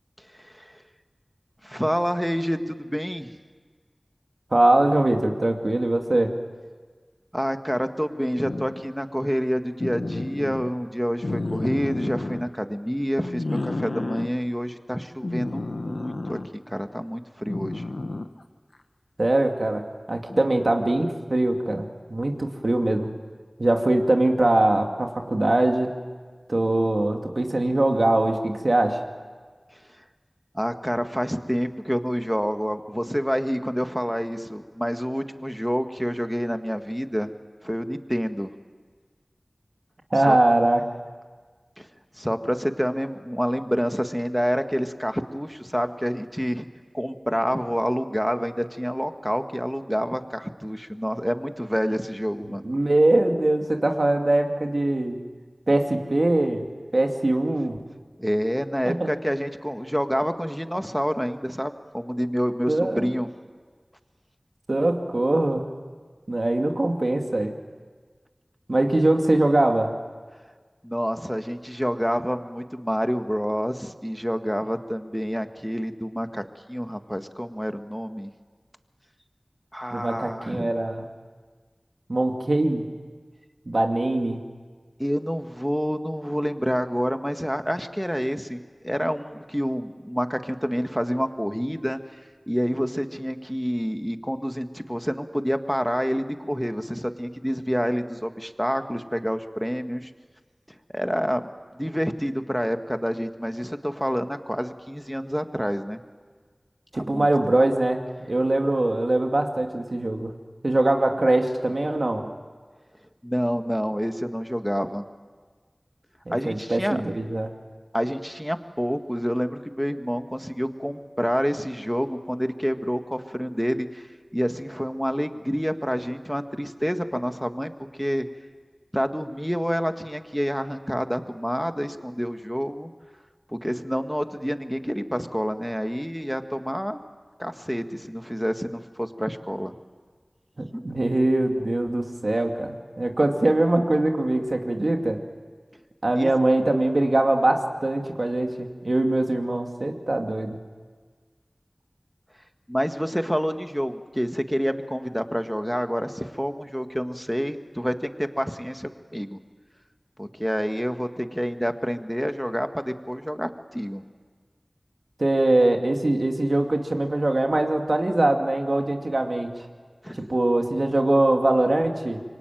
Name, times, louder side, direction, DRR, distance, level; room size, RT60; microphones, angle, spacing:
voice 1, 0.3-0.8 1.6-3.4 7.3-16.4 16.7-17.8 30.0-30.1 30.5-37.3 37.6-38.5 40.2-40.4 41.8-41.9 42.1-46.7 46.9-52.6 58.2-63.3 70.8-78.3 79.7-80.7 85.0-88.6 88.8-92.0 92.5-100.1 100.9-101.5 101.8-106.0 106.9-107.3 113.2-115.0 116.3-117.0 117.9-127.7 128.0-128.3 128.9-132.9 133.5-137.0 137.4-139.7 146.1-146.3 152.7-159.4 160.2-164.0 170.0-170.3, equal, ahead, 7 dB, 1.6 m, -28 dB
voice 2, 4.5-6.4 19.2-23.2 23.6-26.0 26.5-29.0 40.1-40.9 52.6-55.2 55.7-56.7 56.9-57.8 58.9-59.1 62.7-63.1 64.7-65.7 66.3-67.5 68.7-69.9 79.9-81.1 82.1-82.9 83.7-84.4 106.9-110.3 110.6-112.3 116.3-117.6 140.6-145.2 146.0-150.6 165.2-169.5 170.2-172.2, right 2 dB, 70° right, 3 dB, 2.4 m, -22 dB
sound 1, 8.4-8.9 9.8-10.7 11.2-12.4 13.2-14.3 15.2-16.5 17.5-18.4 20.3-20.4, left 2 dB, 85° left, 1.1 m, -31 dB
26.0 x 24.0 x 9.2 m, 1.5 s
wide cardioid pair, 45°, 0 cm